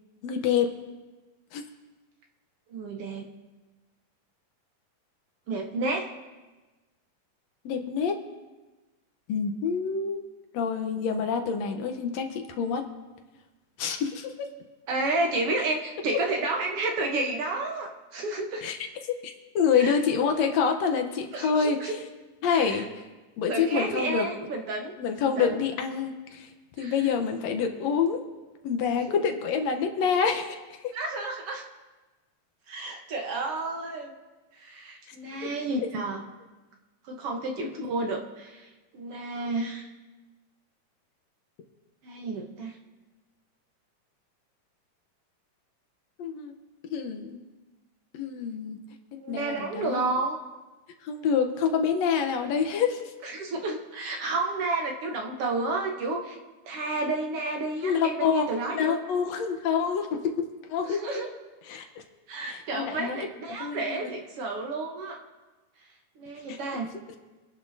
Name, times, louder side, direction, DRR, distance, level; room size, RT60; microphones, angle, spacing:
voice 1, 0.2-0.7 1.5-1.6 7.7-8.2 9.3-10.2 10.5-12.9 13.8-14.5 18.6-18.8 19.2-22.0 22.4-22.9 23.4-24.3 25.0-26.5 26.8-28.2 28.6-30.6 37.6-37.7 46.2-46.5 46.9-47.4 48.1-48.8 49.3-50.0 51.0-53.1 57.8-58.5 58.7-61.0 61.7-62.0 62.5-63.2 63.6-64.1 66.5-66.6, left 6 dB, 65° left, 5 dB, 1.9 m, -27 dB
voice 2, 2.7-3.3 5.5-6.1 14.9-18.6 19.8-20.0 21.3-21.9 22.5-22.8 23.5-24.9 25.2-25.6 26.8-26.9 30.9-31.6 32.7-34.1 34.5-36.2 37.1-39.9 42.0-42.8 49.2-50.4 53.2-56.4 56.7-59.0 60.8-61.3 62.3-65.2 66.2-66.9, right 2 dB, 60° right, 2 dB, 1.7 m, -31 dB
24.0 x 11.0 x 2.7 m, 1.2 s
omnidirectional pair, 3.7 m